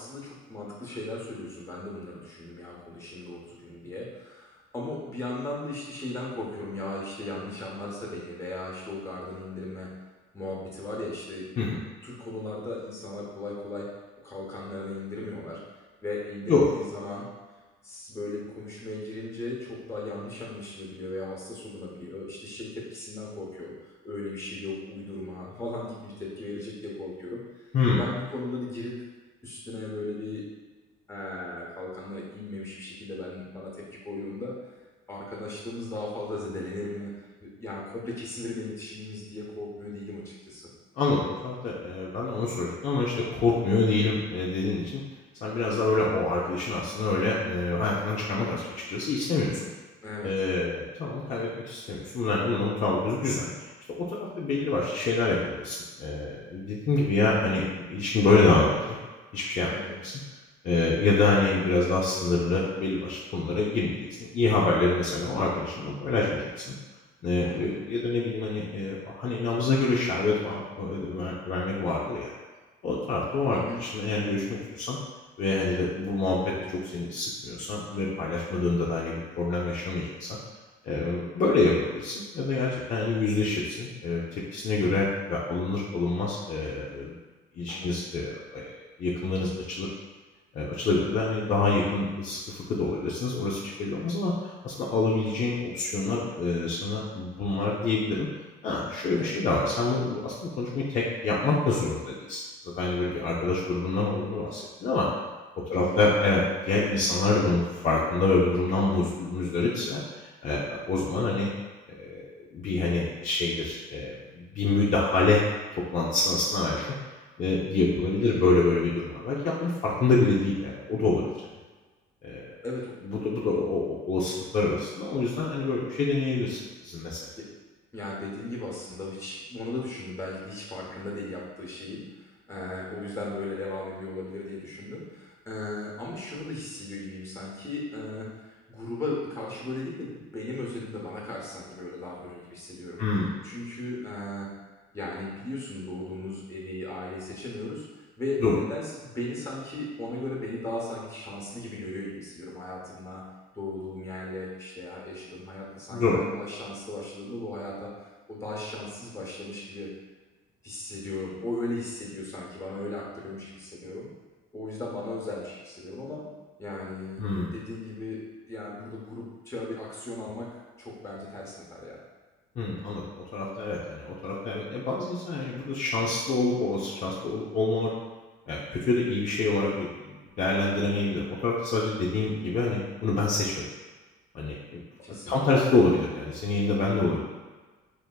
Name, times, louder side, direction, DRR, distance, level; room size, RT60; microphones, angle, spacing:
voice 1, 0.0-9.9 10.3-11.5 12.0-13.9 14.2-17.3 17.8-23.7 24.0-29.0 29.4-30.4 31.1-34.5 35.1-40.7 50.0-50.3 59.7-60.0 67.4-67.8 73.4-73.8 87.7-88.0 99.1-99.4 105.7-106.0 118.2-118.6 122.6-123.0 123.5-123.6 127.4-127.5 127.9-143.0 143.4-144.5 144.9-153.2 153.5-159.9 160.6-164.1 164.5-166.3 166.6-167.2 167.5-168.2 168.5-172.0 185.0-185.6, left 2 dB, 15° left, -3 dB, 0.8 m, -37 dB
voice 2, 41.0-45.0 45.4-49.7 50.2-59.0 59.3-59.7 60.0-60.1 60.6-64.1 64.3-66.7 67.2-72.3 72.8-75.0 75.4-76.5 76.8-80.4 80.8-87.2 87.6-88.7 89.0-89.5 89.8-89.9 90.5-98.3 98.6-105.1 105.7-111.5 111.9-112.3 112.5-115.4 115.9-116.9 117.4-121.3 122.2-122.5 123.0-127.2 143.0-143.3 148.4-148.6 155.9-156.2 167.2-167.5 172.6-177.9 178.5-183.5 184.3-184.8 185.1-187.3, left 3 dB, 45° left, -5 dB, 0.4 m, -27 dB
3.3 x 2.4 x 2.2 m, 1.3 s
cardioid pair, 110°, 17 cm